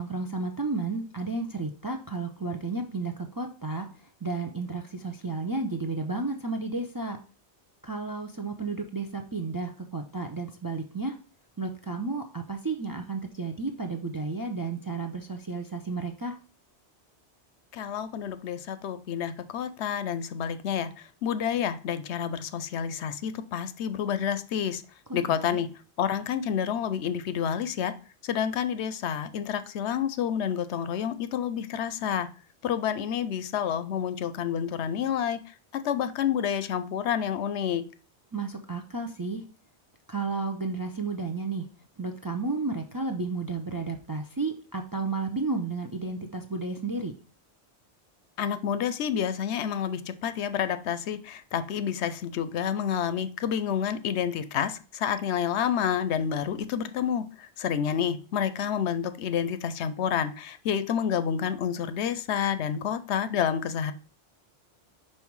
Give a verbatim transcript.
nongkrong sama temen, ada yang cerita kalau keluarganya pindah ke kota dan interaksi sosialnya jadi beda banget sama di desa. Kalau semua penduduk desa pindah ke kota dan sebaliknya, menurut kamu apa sih yang akan terjadi pada budaya dan cara bersosialisasi mereka? Kalau penduduk desa tuh pindah ke kota dan sebaliknya ya, budaya dan cara bersosialisasi itu pasti berubah drastis. Kok Di kota gitu? nih, orang kan cenderung lebih individualis ya, sedangkan di desa, interaksi langsung dan gotong royong itu lebih terasa. Perubahan ini bisa loh memunculkan benturan nilai atau bahkan budaya campuran yang unik. Masuk akal sih. Kalau generasi mudanya nih, menurut kamu mereka lebih mudah beradaptasi atau malah bingung dengan identitas budaya sendiri? Anak muda sih biasanya emang lebih cepat ya beradaptasi, tapi bisa juga mengalami kebingungan identitas saat nilai lama dan baru itu bertemu. Seringnya nih, mereka membentuk identitas campuran, yaitu menggabungkan unsur desa dan kota dalam keseharian.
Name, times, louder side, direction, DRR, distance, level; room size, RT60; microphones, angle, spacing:
voice 1, 0.0-3.9 4.2-7.2 7.8-11.2 11.6-16.4 25.1-25.2 38.3-39.4 40.1-41.7 42.0-47.1, right 3 dB, 25° right, 3 dB, 0.5 m, -32 dB
voice 2, 17.7-20.9 21.2-24.8 25.1-25.7 26.0-27.9 28.2-32.3 32.6-35.4 35.8-37.8 48.4-63.9, left 8 dB, 80° left, 12 dB, 0.9 m, -29 dB
5.6 x 4.6 x 4.6 m, 0.36 s
omnidirectional pair, 1.1 m